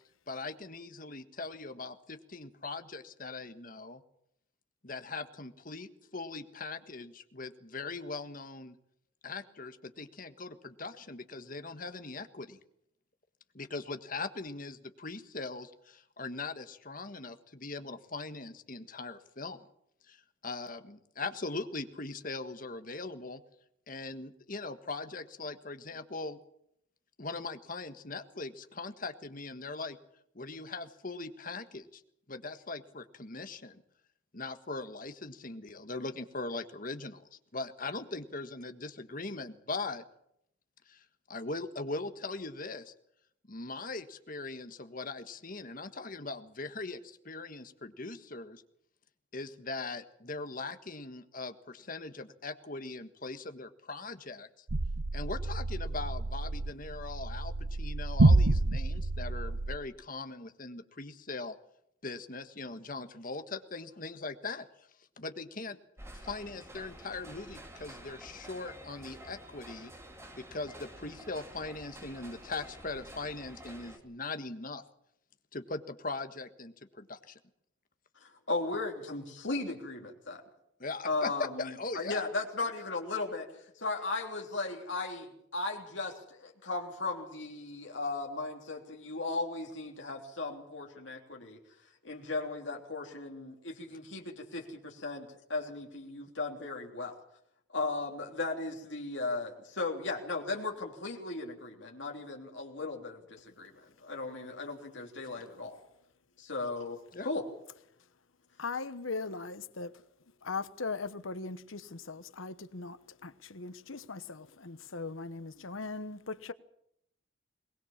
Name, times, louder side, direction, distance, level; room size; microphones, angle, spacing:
voice 1, 0.3-4.0 4.8-5.9 6.1-8.7 9.2-12.6 13.5-15.7 16.2-17.3 17.6-19.6 20.4-23.4 23.9-26.4 27.2-30.0 30.4-31.8 32.3-33.7 34.3-37.2 37.5-40.0 41.3-42.8 43.5-47.0 47.2-48.6 49.3-54.5 55.1-57.5 57.8-61.5 62.0-64.6 65.2-65.8 66.3-69.9 70.5-74.8 75.5-77.2 80.8-81.3 81.6-82.2 107.1-107.3, left 3 dB, 45° left, 1.5 m, -40 dB
sound 1, 54.7-59.8, right 2 dB, 80° right, 0.9 m, -28 dB
sound 2, 66.0-74.0, right 1 dB, 15° right, 2.8 m, -50 dB
voice 2, 78.2-80.4 81.0-91.6 92.0-97.1 97.7-105.8 106.4-107.5, left 3 dB, 65° left, 3.4 m, -36 dB
voice 3, 108.6-109.9 110.4-116.5, left 4 dB, 85° left, 1.1 m, -39 dB
21.5 x 20.0 x 7.4 m
head